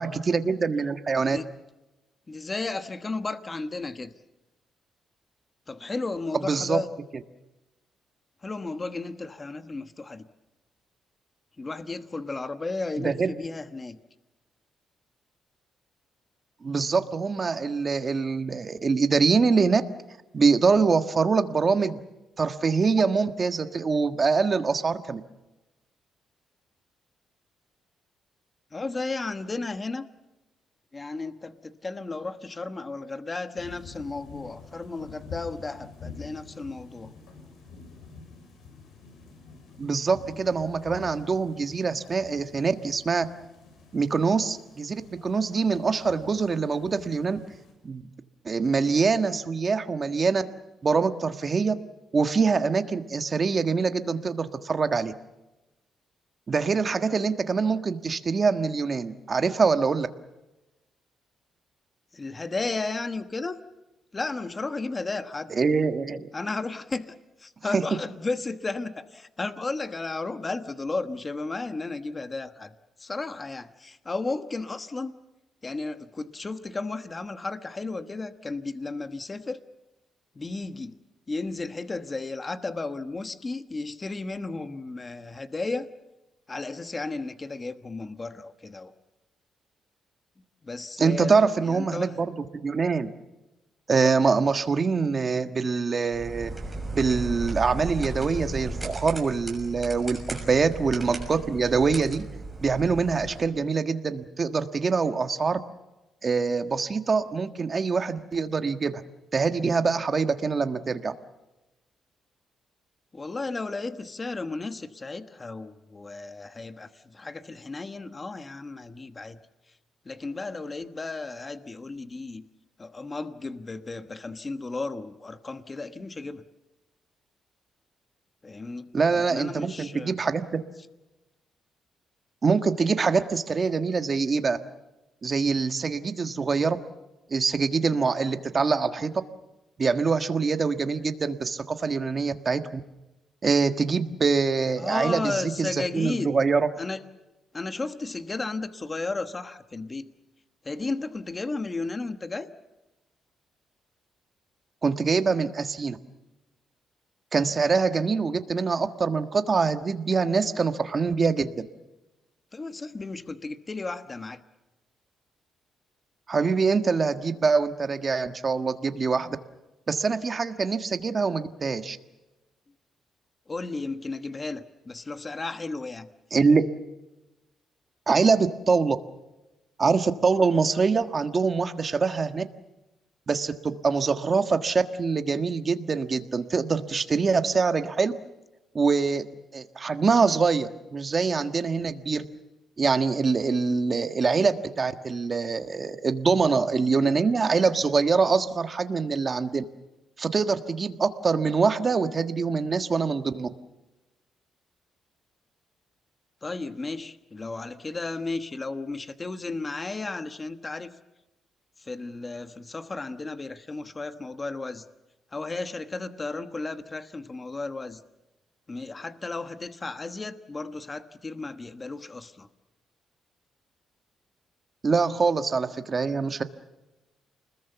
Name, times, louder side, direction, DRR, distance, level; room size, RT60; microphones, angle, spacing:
voice 1, 0.0-1.4 6.3-6.8 13.0-13.3 16.6-19.8 20.3-22.0 22.4-25.2 39.8-43.2 43.9-47.4 47.8-48.0 48.4-50.4 50.8-51.7 52.1-55.1 56.5-60.1 65.6-66.3 67.7-67.8 91.0-93.1 93.9-96.5 96.9-102.2 102.6-105.6 106.2-109.0 109.3-111.1 128.9-130.6 132.4-134.6 135.2-136.8 137.3-139.1 139.8-142.8 143.4-146.7 154.8-156.0 157.3-161.7 166.3-169.4 169.9-172.0 176.3-176.7 178.1-179.0 179.8-182.4 183.3-188.1 188.7-189.2 189.5-192.2 192.8-199.6 200.2-203.5 224.8-226.4, right 5 dB, 35° right, 8 dB, 1.6 m, -24 dB
voice 2, 2.3-4.1 5.7-6.9 8.4-10.3 11.6-14.0 28.7-30.1 30.9-37.2 62.1-63.6 64.1-65.5 66.3-75.2 75.6-79.6 80.3-81.0 81.3-85.9 86.5-88.9 90.6-92.2 100.3-100.4 113.1-119.4 119.7-119.8 120.0-122.5 122.8-126.4 128.4-130.2 144.8-146.3 146.8-147.0 147.5-150.1 150.6-152.5 162.5-164.4 173.5-176.1 206.4-211.0 211.8-214.8 215.3-218.0 218.7-222.5, left 3 dB, 25° left, 10 dB, 1.2 m, -34 dB
sound 1, 33.6-47.7, left 5 dB, 90° left, 7.5 m, -47 dB
sound 2, 96.1-103.4, right 2 dB, 10° right, 6.5 m, -36 dB
29.5 x 21.0 x 7.1 m, 1.0 s
cardioid pair, 130°, 0 cm